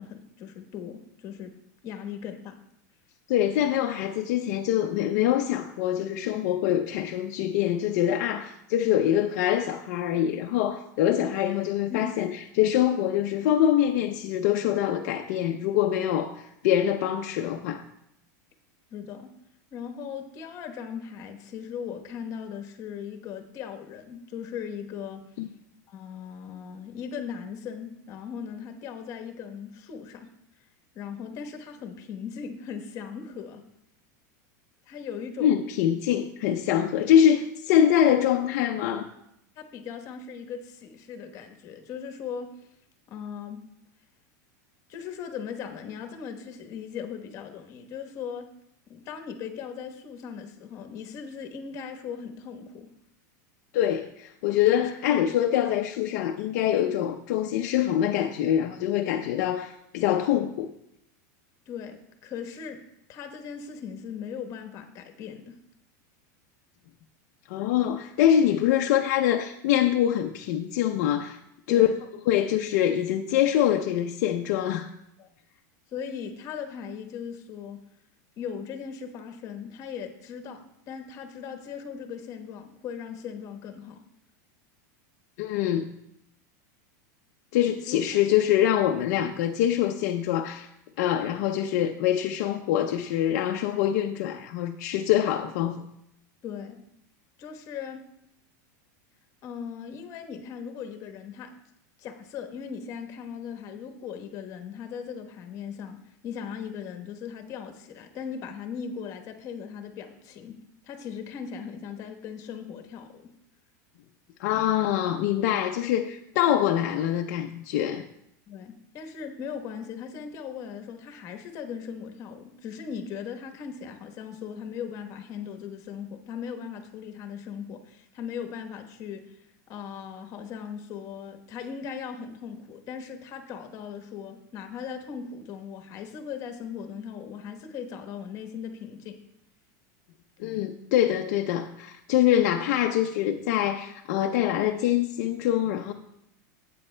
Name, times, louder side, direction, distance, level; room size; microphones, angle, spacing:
voice 1, 0.0-1.5 1.8-2.6 11.9-12.2 18.9-19.3 19.7-25.2 25.9-30.3 30.9-33.6 34.9-35.6 39.6-42.5 43.1-43.6 44.9-48.5 48.9-52.9 54.7-54.8 59.1-59.3 61.7-62.8 63.1-65.6 71.7-72.0 75.2-75.3 75.9-77.8 78.4-84.0 87.9-88.0 96.4-96.8 97.4-98.0 99.4-101.5 102.0-106.0 106.2-110.6 110.8-113.3 118.5-129.4 129.7-139.2, left 7 dB, 35° left, 1.1 m, -38 dB
voice 2, 3.3-17.8 25.4-25.5 35.4-39.1 53.7-60.7 67.5-71.4 71.7-71.9 72.3-74.9 85.4-85.9 87.5-90.7 91.0-95.8 114.4-118.0 140.4-145.9, left 11 dB, 60° left, 0.6 m, -24 dB
14.0 x 8.4 x 2.2 m
supercardioid pair, 150°, 10 cm